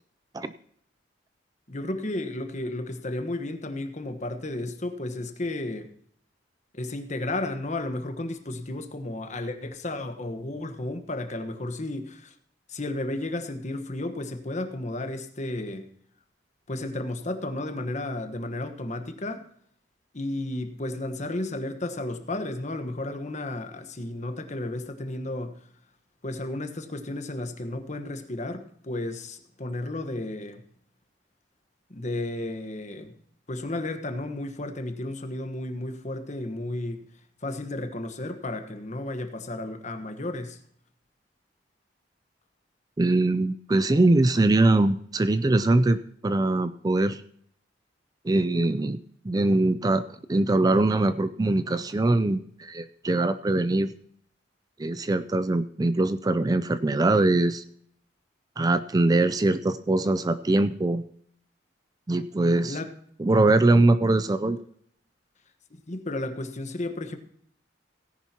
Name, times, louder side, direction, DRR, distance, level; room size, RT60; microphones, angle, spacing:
voice 1, 1.7-5.9 6.7-12.3 12.7-15.9 16.7-19.4 20.1-25.6 26.2-30.6 31.9-33.1 33.5-37.0 37.4-40.6 62.6-62.9 65.7-67.2, left 2 dB, 40° left, 8 dB, 1.2 m, -33 dB
voice 2, 43.0-47.2 48.2-49.0 49.2-53.9 54.8-57.6 58.6-61.0 62.1-62.8 63.2-64.6, right 2 dB, 20° right, 12 dB, 0.4 m, -22 dB
17.5 x 10.5 x 2.9 m, 0.63 s
head